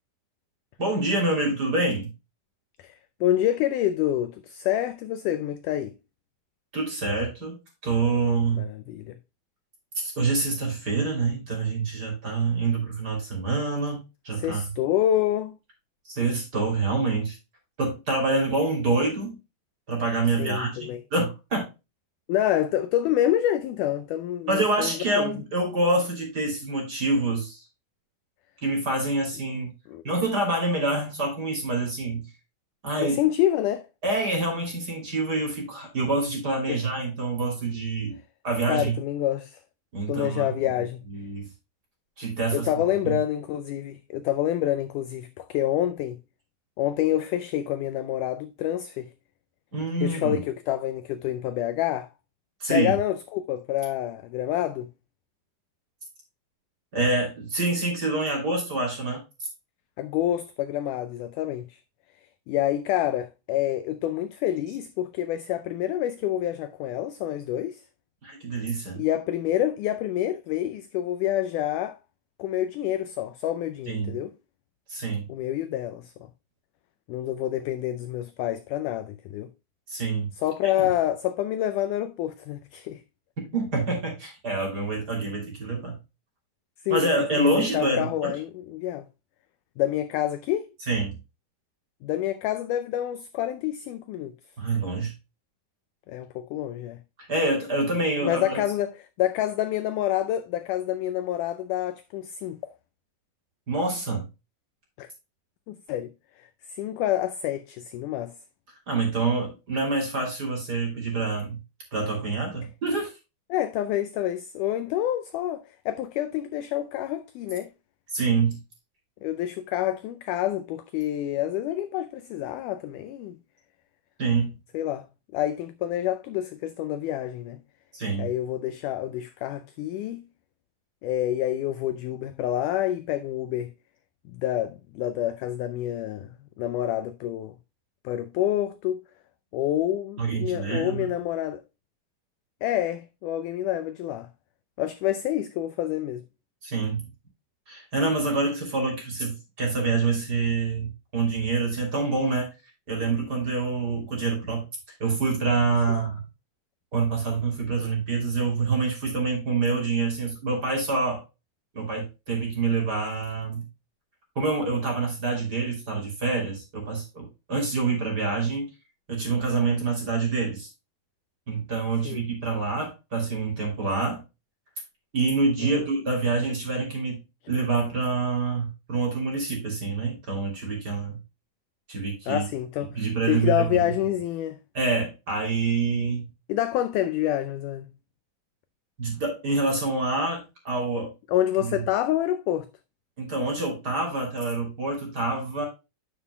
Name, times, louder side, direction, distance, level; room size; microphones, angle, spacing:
voice 1, 0.8-2.1 6.7-7.6 7.8-8.6 9.9-14.7 16.0-17.4 17.8-19.4 19.9-21.7 24.5-27.6 28.6-29.7 30.0-32.2 32.8-33.2 34.0-38.2 38.4-38.9 39.9-40.5 41.1-41.4 42.2-42.7 43.0-43.1 49.7-50.4 52.6-52.9 56.9-59.5 68.2-69.0 73.9-74.1 74.9-75.3 79.9-80.3 80.8-80.9 83.5-86.0 86.9-88.3 90.9-91.2 94.6-95.1 97.3-98.6 103.7-104.2 108.9-111.6 111.9-113.1 118.1-118.6 124.2-124.6 127.9-128.3 140.2-141.1 146.6-147.0 147.7-152.5 152.9-154.6 155.0-156.2 156.9-161.2 161.7-163.6 164.3-168.7 169.1-170.7 171.5-174.2 175.1-177.2 177.5-181.2 181.9-182.5 182.9-183.9 184.7-186.3 189.0-191.1 191.6-191.7 193.2-195.6, right 3 dB, 30° right, 3.1 m, -26 dB
voice 2, 2.8-5.9 8.6-9.2 14.3-15.6 20.4-21.0 22.3-25.4 29.9-30.0 33.0-33.9 36.7-36.8 38.7-39.6 40.1-41.0 42.5-46.2 46.8-49.1 50.0-52.1 52.7-54.9 60.0-61.8 62.5-67.8 68.9-72.0 72.4-74.3 75.3-76.1 77.1-79.5 80.4-83.0 86.9-89.1 89.8-90.7 92.0-94.3 96.1-97.0 98.2-98.9 99.2-102.7 105.0-105.1 105.7-106.1 106.4-108.3 113.5-117.7 119.2-123.4 124.7-125.1 125.3-127.6 128.2-130.2 131.0-133.7 134.3-137.6 138.0-139.0 139.5-141.6 142.6-144.3 144.8-146.2 172.0-172.2 175.6-175.9 182.3-184.6 186.5-187.9 191.3-192.7, left 12 dB, 85° left, 1.8 m, -27 dB
9.7 x 7.9 x 2.2 m
omnidirectional pair, 4.2 m